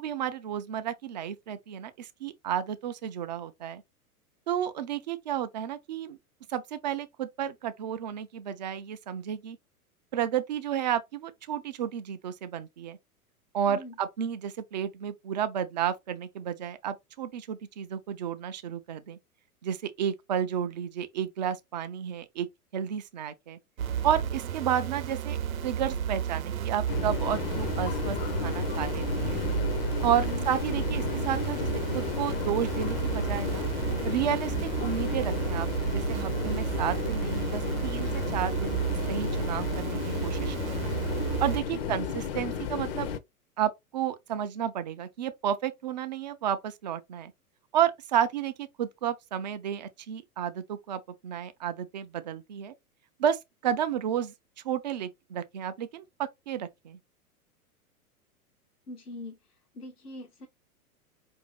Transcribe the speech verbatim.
भी हमारे रोज़मर्रा की लाइफ़ रहती है ना, इसकी आदतों से जुड़ा होता है। तो देखिए क्या होता है ना कि सबसे पहले खुद पर कठोर होने की बजाय ये समझें कि प्रगति जो है आपकी वो छोटी-छोटी जीतों से बनती है। और हुँ, अपनी जैसे प्लेट में पूरा बदलाव करने के बजाय आप छोटी-छोटी चीज़ों को जोड़ना शुरू कर दें। जैसे एक फल जोड़ लीजिए, एक ग्लास पानी है, एक हेल्दी स्नैक है। और इसके बाद ना जैसे ट्रिगर्स पहचानें कि आप कब और क्यों अस्वस्थ खाना खा लेती हैं। और साथ ही देखिए इसके साथ ना जैसे खुद को दोष देने की बजाय ना रियलिस्टिक उम्मीदें रखें आप। जैसे हफ्ते में सात दिन नहीं, बस तीन से चार दिन सही चुनाव करने की कोशिश करें। और देखिए कंसिस्टेंसी का मतलब आपको समझना पड़ेगा कि ये परफेक्ट होना नहीं है, वापस लौटना है। और साथ ही देखिए खुद को आप समय दें, अच्छी आदतों को आप अपनाएँ, आदतें बदलती है। बस कदम रोज़ छोटे ले रखें आप, लेकिन पक्के रखें। जी। देखिए, स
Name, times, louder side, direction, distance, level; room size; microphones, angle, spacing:
voice 1, 0.0-3.8 4.5-6.2 6.5-9.6 10.1-13.0 13.5-19.2 19.6-22.5 22.7-23.6 24.0-29.4 30.0-31.7 31.9-33.7 34.0-38.8 39.1-40.9 41.4-43.1 43.6-47.3 47.7-52.7 53.2-54.3 54.6-56.0 56.5-57.0, right 9 dB, 30° right, 0.4 m, -32 dB
sound 1, 23.8-41.6, right 9 dB, 65° right, 0.8 m, -32 dB
sound 2, 26.9-43.2, left 7 dB, 40° left, 0.5 m, -33 dB
voice 2, 58.9-59.4 59.7-60.5, left 1 dB, 85° left, 0.8 m, -42 dB
4.7 x 2.6 x 3.1 m
figure-of-eight pair, 100°, 45 cm